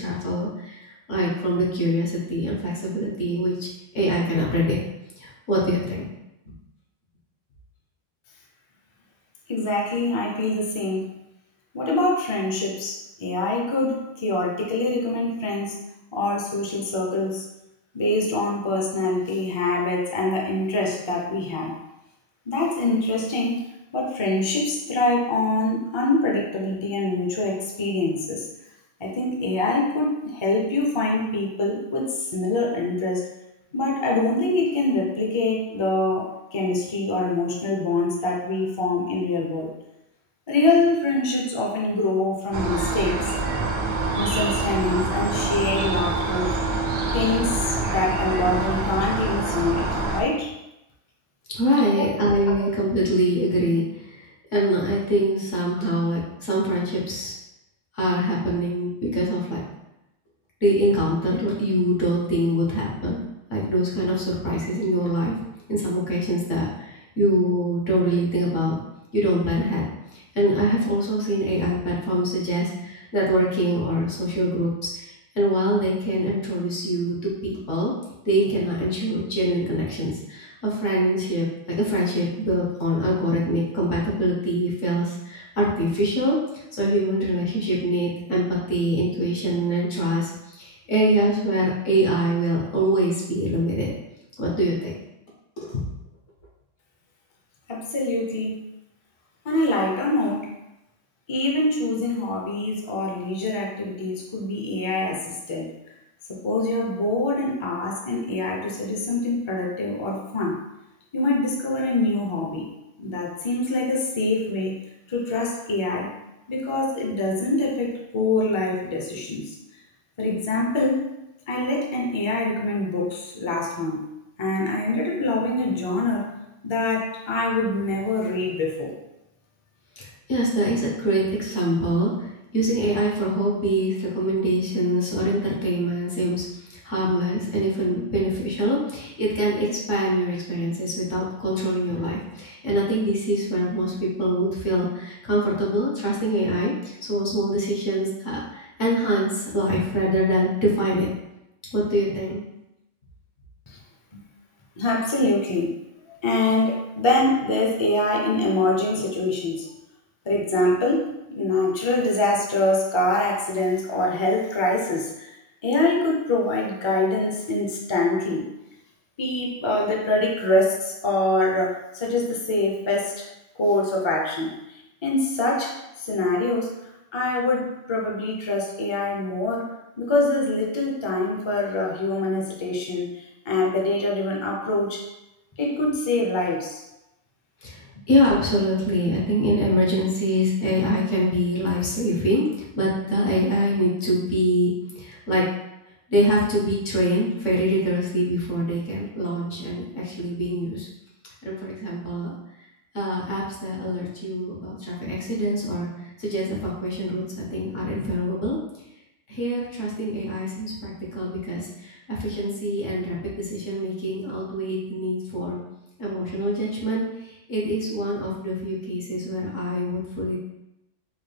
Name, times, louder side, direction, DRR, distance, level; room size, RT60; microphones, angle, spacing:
voice 1, 0.0-3.7 3.9-4.8 5.2-6.1 51.5-54.2 54.5-57.4 57.9-59.6 60.6-63.2 63.5-65.3 65.7-68.8 69.1-69.9 70.1-75.1 75.3-77.9 78.2-86.4 86.8-93.9 94.4-94.9 95.6-95.8 130.0-132.1 132.5-151.1 151.7-152.4 187.6-195.4 196.1-200.9 201.4-202.3 202.9-205.9 206.2-208.6 209.3-215.6 216.0-220.4, equal, 75° left, -3 dB, 1.3 m, -24 dB
voice 2, 9.5-11.0 11.7-15.7 16.1-17.4 17.9-21.8 22.5-23.6 23.9-28.4 29.0-33.2 33.7-39.7 40.5-43.1 44.1-46.6 47.1-50.5 51.9-52.1 52.5-52.6 97.7-98.6 99.4-100.5 101.3-105.7 106.3-110.6 111.1-112.7 113.0-114.7 115.1-116.1 116.5-119.5 120.2-121.0 121.5-124.0 124.4-126.3 126.6-128.9 153.7-153.8 154.1-154.2 154.8-155.7 156.1-159.6 160.3-161.0 161.3-165.4 165.6-168.4 169.2-173.3 173.6-176.7 177.1-179.7 180.0-185.0 185.6-186.8, left 2 dB, 35° left, -1 dB, 0.4 m, -24 dB
sound 1, 42.5-50.2, right 3 dB, 60° right, 0.6 m, -26 dB
4.7 x 2.2 x 3.3 m, 0.90 s
omnidirectional pair, 1.3 m